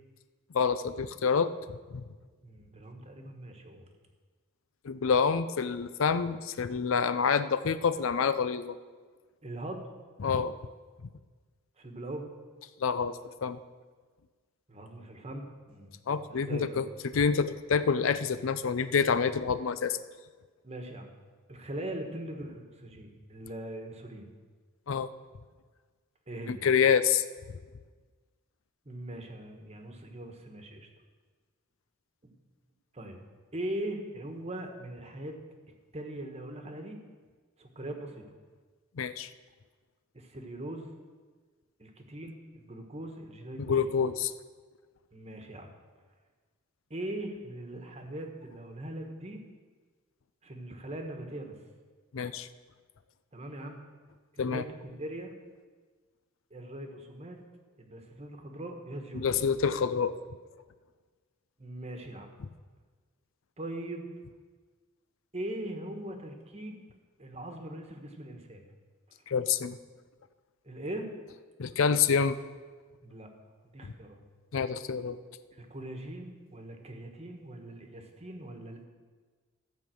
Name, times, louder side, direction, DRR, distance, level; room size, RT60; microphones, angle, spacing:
voice 1, 0.5-1.5 1.9-2.0 4.8-8.8 10.2-10.5 12.8-13.6 16.1-16.9 17.1-20.0 24.9-25.1 26.5-27.2 39.0-39.3 43.6-44.3 52.1-52.5 54.4-54.6 59.1-60.2 69.3-69.8 71.6-72.3 73.8-73.9 74.5-75.2, left 6 dB, 65° left, 13 dB, 0.5 m, -27 dB
voice 2, 2.4-3.9 9.4-9.9 11.8-12.3 14.7-15.9 16.3-16.8 20.6-21.1 21.5-24.3 26.3-26.7 28.8-30.9 32.2-32.3 32.9-33.2 33.5-35.4 35.9-37.0 37.6-38.2 40.1-40.9 41.8-43.9 45.1-45.7 46.9-49.4 50.4-51.6 53.3-53.8 54.3-55.3 56.5-57.4 57.8-59.4 61.6-62.3 63.6-64.1 65.3-66.8 67.2-68.6 70.6-71.1 73.0-73.3 73.6-74.2 75.6-78.9, right 1 dB, 30° right, 4 dB, 1.3 m, -40 dB
13.0 x 5.5 x 7.7 m, 1.4 s
head